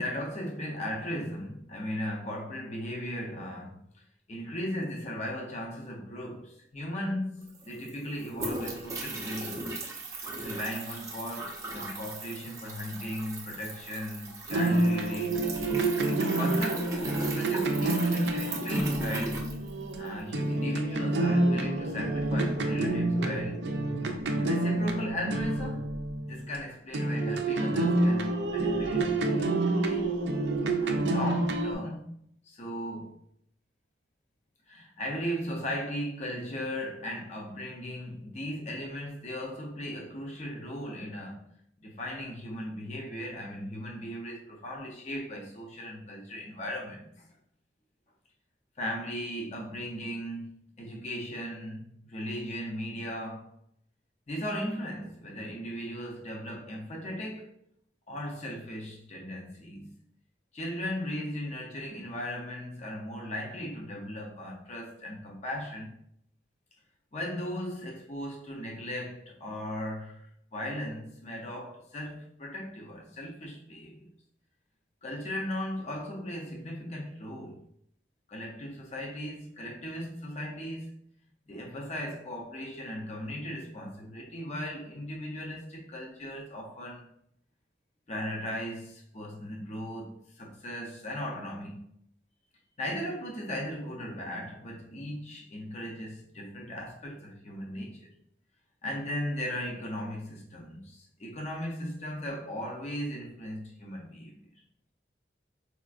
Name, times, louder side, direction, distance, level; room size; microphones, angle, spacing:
voice 1, 0.0-3.8 4.3-9.7 10.4-15.4 16.3-19.5 19.9-23.7 24.4-25.9 26.2-30.1 30.8-32.1 32.4-33.1 34.7-41.5 41.8-47.2 48.8-53.5 54.3-57.5 58.1-59.9 60.5-65.9 67.1-74.1 75.0-77.6 78.3-81.0 81.5-87.1 88.1-92.0 92.8-98.1 98.8-104.4, equal, 40° left, 0.6 m, -37 dB
sound 1, 7.1-7.2 7.4-20.2, right 2 dB, 20° right, 0.6 m, -38 dB
sound 2, 14.5-26.6 26.9-31.7, right 2 dB, 75° right, 0.4 m, -28 dB
4.3 x 2.4 x 2.4 m
head